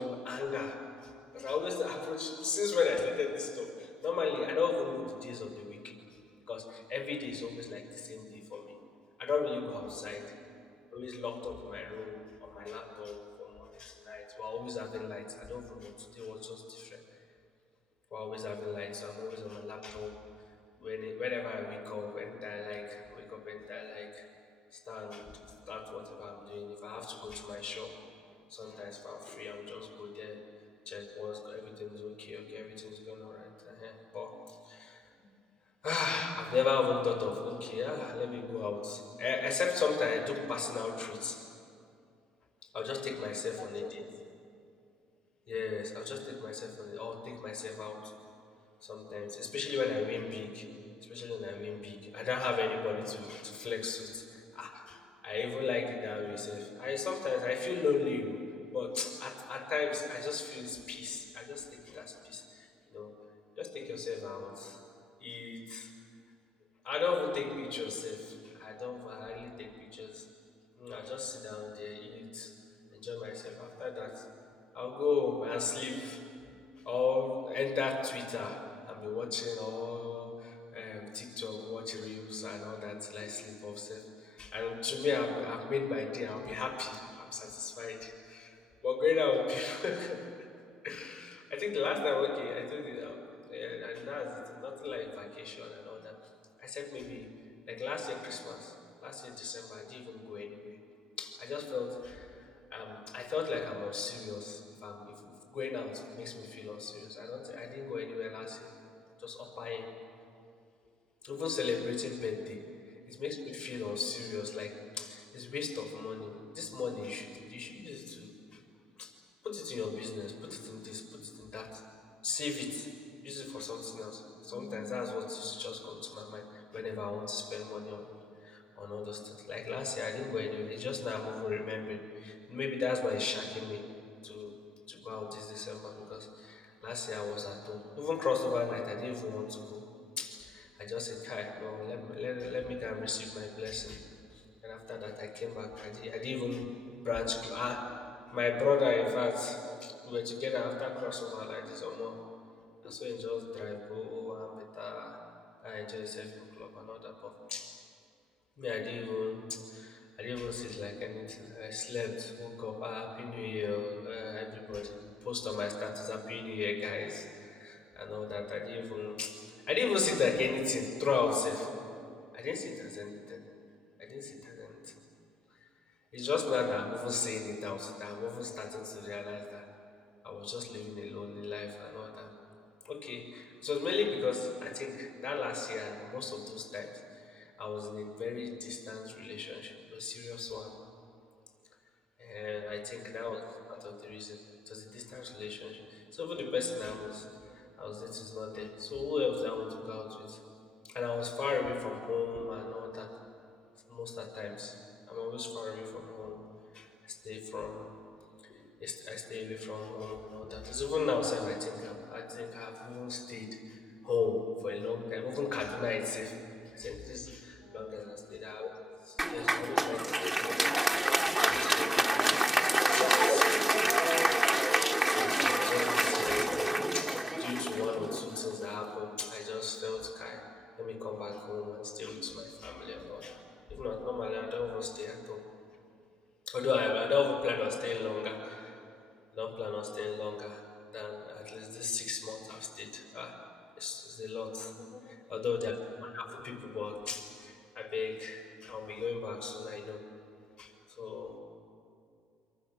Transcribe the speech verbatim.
anger. Because I always approach, since when I started this stuff, normally I don't even know the days of the week. Because every day is always like the same day for me. I don't really go outside. Always locked up in my room, on my laptop, from morning to night. We're always having lights. I don't even know today was just different. We're always having lights, so I'm always on my laptop. When it, whenever I wake up, when I like, wake up and I like, start, start whatever I'm doing. If I have to go to my shop, sometimes if I'm free, I'll just go there, check what's everything's okay, okay, everything's going alright. Uh-huh. But ah, I've never even thought of okay, ah, let me go out. Eh, except sometimes I took personal treats. I'll just take myself on a date. Yes, I'll just take myself on it. I'll take myself out sometimes, especially when I win big. Especially when I win big. I don't have anybody to, to flex with. Ah, I even like it that way. Self. I sometimes I feel lonely, but at, at times I just feel it's peace. I just take it as peace. You know, just take yourself out. Eat. I don't even take pictures. Self. I don't hardly take pictures. Mm, I just sit down there, eat, enjoy myself. After that, I'll go home and sleep or enter Twitter and be watching all um, TikTok, watch reels and all that till I sleep off self. And to me, I've, I've made my day. I'll be happy. I'm satisfied. But going out with people, I think the last time, okay, I told you, um, yeah, and that's it. Nothing like vacation and all that. I said maybe like last year Christmas, last year December, I didn't even go anywhere. I just felt um, I felt like I'm not serious. If I'm if going out makes me feel unserious. I don't. I didn't go anywhere last year. Just upping, even celebrating birthday. It makes me feel unserious. Like it's waste of money. This money you should you should use it to put it in your business. Put it in this. Put it in that. Save it. Use it for something else. Sometimes that's what just comes to my mind whenever I want to spend money on on other stuff. Like last year, I didn't go anywhere. It's just now I'm even remembering. Maybe that's why it's shocking me to to go out this December because last year I was at home. Even crossover night, I didn't even want to go. I just said, "Kai, no, let me let, let me go and receive my blessing." And after that, I came back. I, did, I didn't even branch. Ah, my brother, in fact, we were together after crossover like this or more. That's why I just drive go and better. I enjoy yourself in club and all that. But me, I didn't even, I didn't even sit like anything. I slept, woke up, ah, Happy New Year, uh, everybody. Post on my status, Happy New Year, guys, and all that. I didn't even, I didn't even sit like anything throughout self. I didn't sit as anything. I didn't sit as anything. It's just now that I'm even saying it out, that I'm even starting to realize that I was just living a lonely life and all that. Okay, so it's mainly because I think that last year and most of those times I was in a very distant relationship, a serious one. And I think that was part of the reason. It was a distant relationship. So for the person I was I was dating is not there. So who else did I want to go out with? And I was far away from home and all that. Most of the times. I'm always far away from home. I stay from I stay away from home and all that. It's even now, so I think I'm, I think I've even stayed home for a long time. Even Kaduna itself. I think this long as I stayed out. There's always like due to one or two things that happened, I just felt kind. Let me come back home and stay with my family and all that. If not, normally I don't even stay at home. Although I, I don't even plan on staying longer. I don't plan on staying longer than at least this six months I've stayed. Ah, it's, it's a lot. Although there are wonderful people, but I beg, I'll be going back soon, I know. So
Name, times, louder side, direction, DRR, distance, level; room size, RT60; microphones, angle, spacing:
voice 1, 0.0-6.0 6.5-8.8 9.2-10.3 10.9-17.0 18.1-20.2 20.8-24.3 24.7-25.4 25.7-28.0 28.5-30.4 30.9-35.0 35.8-41.5 42.7-44.0 45.5-48.1 48.8-50.7 51.0-58.4 58.7-63.2 63.6-64.8 65.2-65.9 66.8-70.2 70.8-72.6 72.9-74.3 74.7-76.2 76.7-88.6 88.8-90.3 90.8-96.1 96.6-97.3 97.7-98.7 99.0-100.8 101.2-108.7 109.2-109.9 111.2-112.6 113.1-118.6 119.0-119.1 119.4-121.8 122.2-122.9 123.2-133.9 134.2-134.6 134.9-139.8 140.2-144.0 144.3-146.7 147.0-148.0 148.3-152.2 152.8-155.2 155.6-157.8 158.6-169.4 169.7-171.7 172.3-173.4 174.0-174.9 176.1-179.7 180.2-182.3 182.8-190.7 192.2-193.4 193.7-194.4 194.7-200.4 200.8-203.2 203.9-204.8 205.1-206.4 206.7-207.9 208.4-216.4 216.7-218.7 219.0-221.0 221.3-223.9 224.2-224.8 225.1-230.5 230.8-233.4 233.7-235.4 236.5-238.8 239.3-240.6 240.9-243.4 243.8-244.7 245.3-250.1 250.6-251.4, left 5 dB, 60° left, 3 dB, 5.7 m, -37 dB
voice 2, 9.7-10.1 18.9-19.0 42.9-43.3 43.5-44.0 112.3-112.5 145.7-145.9 192.2-192.7 202.2-202.3 217.6-218.2 244.6-245.1, left 4 dB, 80° left, -2 dB, 4.9 m, -52 dB
Applause, 219.2-228.5, right 1 dB, ahead, 0.8 m, -28 dB
28.5 x 26.0 x 7.8 m, 2.5 s
cardioid pair, 90°, 3 cm